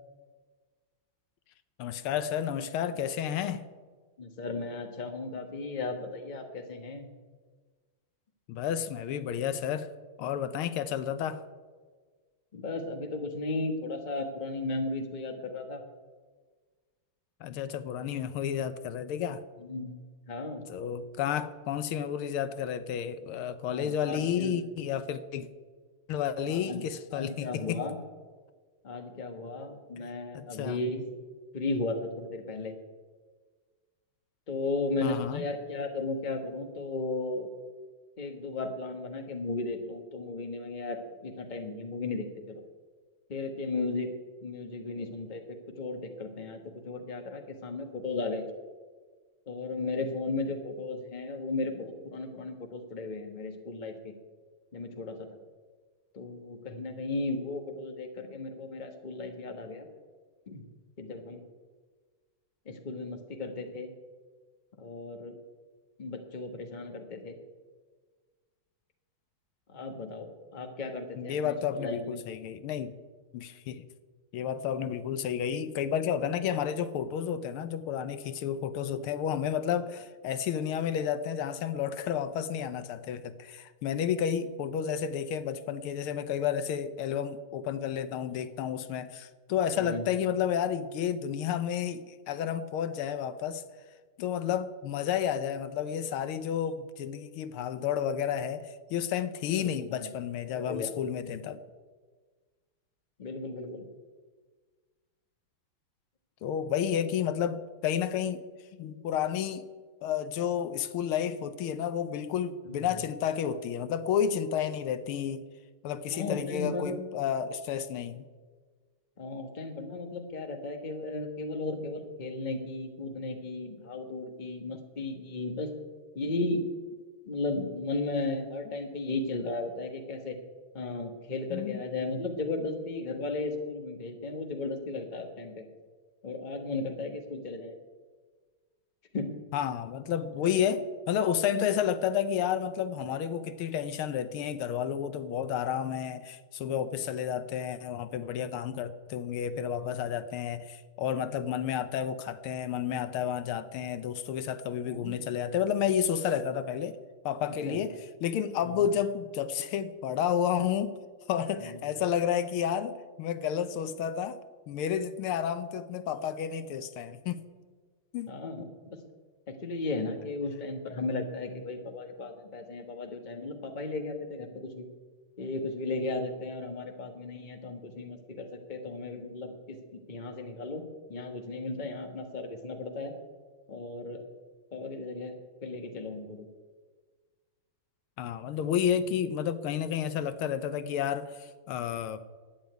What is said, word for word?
नमस्कार सर, नमस्कार। कैसे हैं? सर मैं अच्छा हूँ काफ़ी। आप बताइए, आप कैसे हैं? बस मैं भी बढ़िया सर। और बताएं क्या चल रहा था? बस अभी तो कुछ नहीं, थोड़ा सा पुरानी मेमोरीज को याद कर रहा था। अच्छा अच्छा, पुरानी मेमोरी याद कर रहे थे क्या? हम्म, हाँ। तो कहाँ, कौन सी मेमोरीज याद कर रहे थे? कॉलेज वाली आज या फिर टिक वाली, आज किस आज क्या हुआ? वाली? आज क्या हुआ? मैं अच्छा। अभी फ्री हुआ था थोड़ी देर पहले। तो मैंने हाँ सोचा यार हाँ। क्या करूँ क्या करूँ, तो एक दो बार प्लान बना कि मूवी देख लूँ। तो मूवी ने, मैं यार इतना टाइम नहीं है, मूवी नहीं देखते चलो। फिर के म्यूजिक म्यूजिक भी नहीं सुनते, फिर कुछ और देख करते हैं। आज तो कुछ और क्या करा कि सामने फोटोज आ गई। और मेरे फोन में जो फोटोज हैं वो मेरे बहुत पुराने पुराने फोटोज पड़े हुए हैं मेरे स्कूल लाइफ के, जब मैं छोटा सा था। तो कहीं ना कहीं वो फोटोज देख करके मेरे को मेरा स्कूल लाइफ याद आ गया कि जब हम स्कूल में मस्ती करते थे और बच्चों को परेशान करते थे। आप बताओ, आप क्या करते थे ये अपने बात तो स्कूल आपने लाइफ बिल्कुल में? सही कही। नहीं, ये बात तो आपने बिल्कुल सही कही। कई बार क्या होता है ना कि हमारे जो फोटोज होते हैं ना, जो पुराने खींचे हुए फोटोज होते हैं, वो हमें मतलब ऐसी दुनिया में ले जाते हैं जहां से हम लौट कर वापस नहीं आना चाहते फिर। मैंने भी कई फोटोज ऐसे देखे हैं बचपन के। जैसे मैं कई बार ऐसे एल्बम ओपन कर लेता हूँ, देखता हूँ उसमें, तो ऐसा लगता है हम्म। कि मतलब यार ये दुनिया में अगर हम पहुंच जाए वापस, तो मतलब मजा ही आ जाए। मतलब ये सारी जो जिंदगी की भाग दौड़ वगैरह है, ये उस टाइम थी ही नहीं हम्म, बचपन में जब हम बिल्कुल यार, स्कूल में थे तब। बिल्कुल बिल्कुल। तो वही है कि मतलब कहीं ना कहीं पुरानी अ, जो स्कूल लाइफ होती है ना, वो बिल्कुल बिना हम्म। चिंता के होती है। मतलब कोई चिंताएं नहीं रहती, मतलब किसी हाँ, उस तरीके टाइम का कोई पर स्ट्रेस नहीं। हाँ, उस टाइम पर ना मतलब क्या रहता है कि अ, केवल और केवल खेलने की, कूदने की, भाग दौड़ की, मस्ती की, बस यही। मतलब मन में हर टाइम पे यही चल रहा होता है कि कैसे अ, खेल करके आ जाए। मतलब जबरदस्ती घर वाले स्कूल में भेजते हैं, वो जबरदस्ती लगता है उस टाइम पे। और आज मन करता है कि स्कूल चले जाएं। हाँ मतलब वही है। मतलब उस टाइम तो ऐसा लगता था कि यार मतलब हमारे को कितनी टेंशन रहती है, घर वालों को तो बहुत आराम है। सुबह ऑफिस चले जाते हैं, वहां पे बढ़िया काम करते होंगे, फिर वापस आ जाते हैं। और मतलब मन में आता है वो खाते हैं, मन में आता है वहां जाते हैं, दोस्तों के साथ कभी भी घूमने चले जाते हैं। मतलब मैं ये सोचता रहता था पहले पापा के अच्छा। लिए। लेकिन अब हम्म। जब जब से बड़ा हुआ हूँ और हम्म। ऐसा लग रहा है कि यार मैं गलत सोचता था। मेरे जितने आराम थे उतने पापा के नहीं थे उस टाइम। हाँ, बस एक्चुअली ये है ना कि उस टाइम पर हमें लगता है कि भाई पापा के पास में पैसे हैं, पापा जो चाहे मतलब पापा ही लेके आते थे घर पे कुछ भी। कि कुछ भी लेके आ सकते हैं और हमारे पास में नहीं है तो हम कुछ नहीं मस्ती कर सकते, तो हमें मतलब इस यहाँ से निकालो। यहाँ कुछ नहीं मिलता, यहाँ अपना सर घिसना पड़ता है। और पापा की जगह पे लेके चलो हमको भी। हाँ मतलब वही है कि मतलब कहीं ना कहीं ऐसा लगता रहता था कि यार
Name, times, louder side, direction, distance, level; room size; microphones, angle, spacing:
voice 1, 1.8-3.6 8.5-9.9 10.2-11.4 17.4-19.4 20.7-25.5 26.1-27.8 30.0-30.1 30.3-30.8 35.0-35.4 71.2-73.0 73.3-73.8 74.3-93.6 94.2-101.6 106.4-108.4 108.7-109.6 110.0-115.4 115.8-118.2 126.4-126.5 131.5-131.8 139.5-157.0 157.2-161.0 161.3-164.4 164.7-167.4 168.1-168.3 188.2-192.2, left 9 dB, 85° left, 1.6 m, -31 dB
voice 2, 4.2-7.1 12.5-15.8 19.6-19.9 20.3-20.6 23.7-24.6 26.5-26.8 27.1-28.0 28.8-31.1 31.5-32.7 34.5-37.5 38.2-42.6 43.3-44.1 44.4-46.6 46.8-48.5 49.5-54.1 54.7-55.3 56.1-59.9 60.5-60.7 61.0-61.4 62.7-63.9 64.8-65.4 66.0-67.4 69.7-72.2 89.8-90.0 99.5-100.1 100.5-100.9 101.2-101.4 103.2-103.9 112.7-112.8 116.1-117.0 119.2-125.7 126.1-126.6 127.3-130.4 130.7-135.7 136.2-137.7 139.1-139.3 140.4-140.5 154.9-155.1 157.6-157.8 158.6-158.9 161.6-161.8 168.3-169.0 169.5-174.5 174.7-174.9 175.4-180.8 181.1-183.1 183.7-184.2 184.7-185.3 185.6-186.5, left 3 dB, 25° left, 1.2 m, -35 dB
12.0 x 8.9 x 9.3 m
omnidirectional pair, 2.3 m